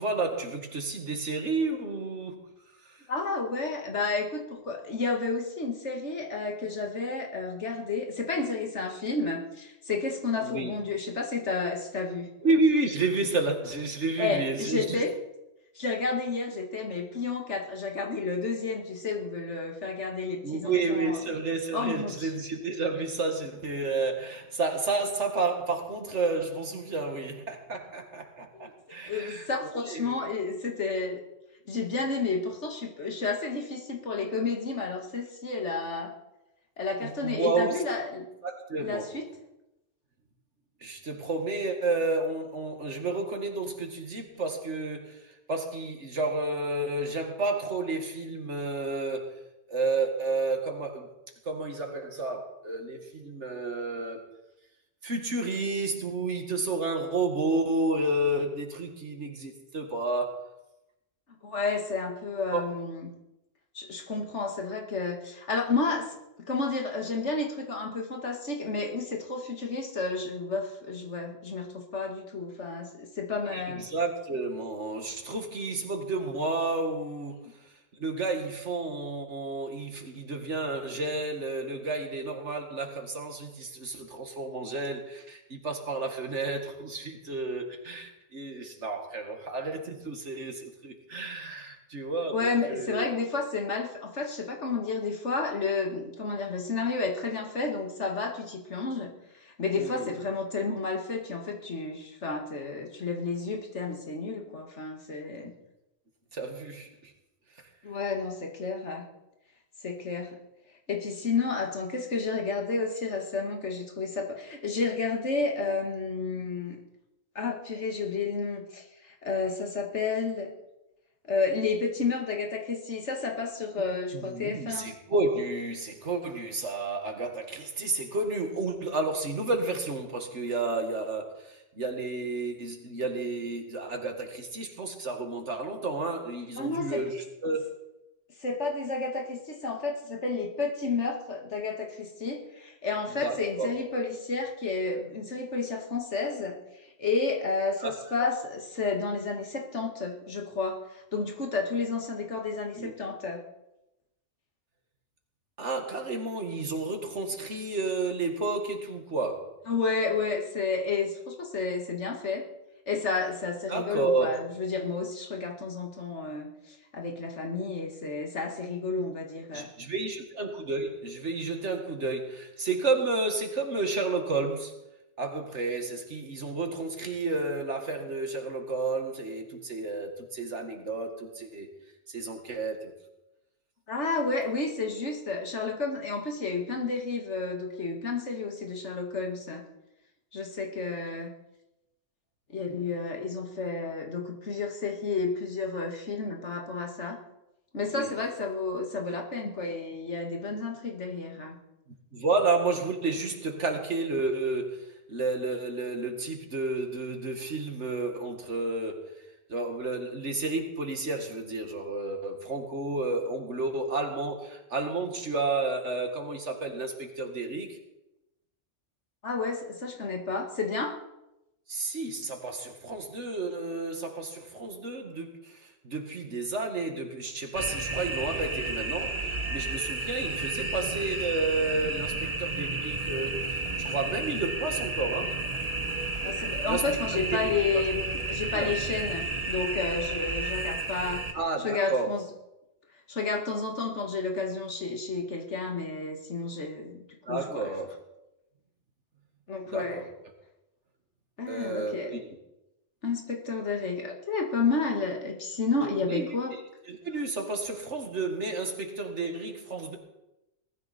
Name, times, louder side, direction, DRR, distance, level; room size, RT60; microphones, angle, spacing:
voice 1, 0.0-2.4 2.9-3.0 10.4-10.7 12.4-15.0 20.4-30.3 37.0-37.8 38.4-39.1 40.8-49.4 49.7-51.1 51.5-54.2 55.0-60.4 62.5-62.7 73.5-77.6 78.0-93.1 99.7-100.1 105.4-105.5 106.3-107.1 124.1-137.7 143.2-143.7 147.8-147.9 152.8-152.9 155.6-159.5 163.7-164.3 169.5-174.7 175.2-181.7 182.1-182.8 197.9-198.1 202.1-209.2 209.5-217.8 221.7-235.4 236.7-237.9 238.5-238.8 241.3-242.1 247.3-247.9 249.7-250.1 251.5-252.3 255.8-256.4 256.9-260.0, right 3 dB, 75° right, 4 dB, 2.3 m, -31 dB
voice 2, 3.1-12.3 14.2-15.1 15.8-21.2 21.7-22.3 28.5-28.7 29.0-31.2 31.7-36.1 36.8-38.3 38.8-39.3 61.4-63.1 63.7-66.2 66.5-73.9 92.3-99.1 99.4-105.5 107.8-109.1 109.8-110.4 110.9-116.8 117.4-120.5 121.3-124.9 136.6-137.0 138.4-146.6 146.8-153.4 159.7-162.5 162.9-169.7 183.9-189.7 190.3-191.3 192.5-197.2 197.7-201.6 219.2-221.0 236.2-241.2 241.6-242.3 243.1-247.7 249.5-250.1 251.4-252.2 253.0-256.5, left 4 dB, 75° left, 2 dB, 2.3 m, -31 dB
sound 1, 227.5-241.3, right 2 dB, 30° right, 1.3 m, -32 dB
19.5 x 14.0 x 4.3 m, 0.92 s
omnidirectional pair, 1.2 m